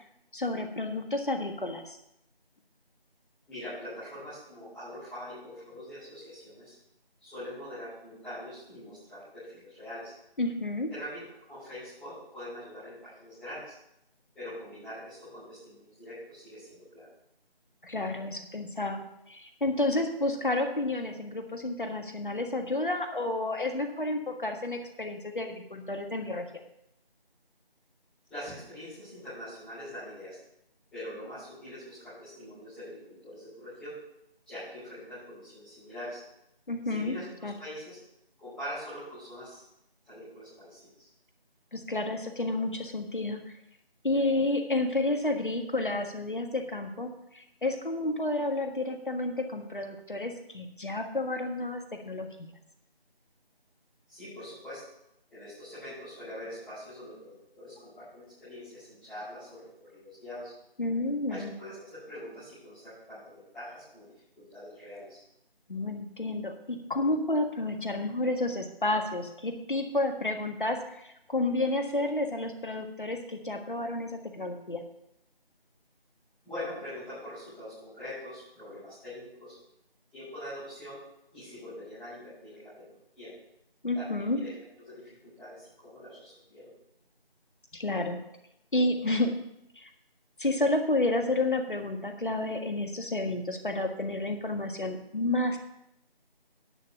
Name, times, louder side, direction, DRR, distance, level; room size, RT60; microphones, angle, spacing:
voice 1, 0.3-2.0 10.4-10.9 17.8-26.5 36.7-37.2 37.4-37.5 41.7-43.5 44.0-52.6 60.8-61.5 65.7-74.8 83.8-84.4 87.7-88.2 88.7-89.3 89.7-89.9 90.4-95.6, left 2 dB, 55° left, 5 dB, 1.6 m, -30 dB
voice 2, 3.5-6.7 7.2-10.1 10.9-11.2 11.5-13.7 14.3-17.1 28.3-30.4 30.9-33.9 34.4-36.2 36.8-38.0 38.4-39.6 40.0-41.0 54.1-54.8 55.3-60.5 61.3-64.0 64.3-65.2 76.4-79.5 80.1-81.0 81.3-83.3 83.9-84.5 84.8-85.1 85.4-86.7, left 1 dB, ahead, -23 dB, 4.3 m, -43 dB
11.0 x 6.7 x 6.6 m, 0.81 s
figure-of-eight pair, 170°, 31 cm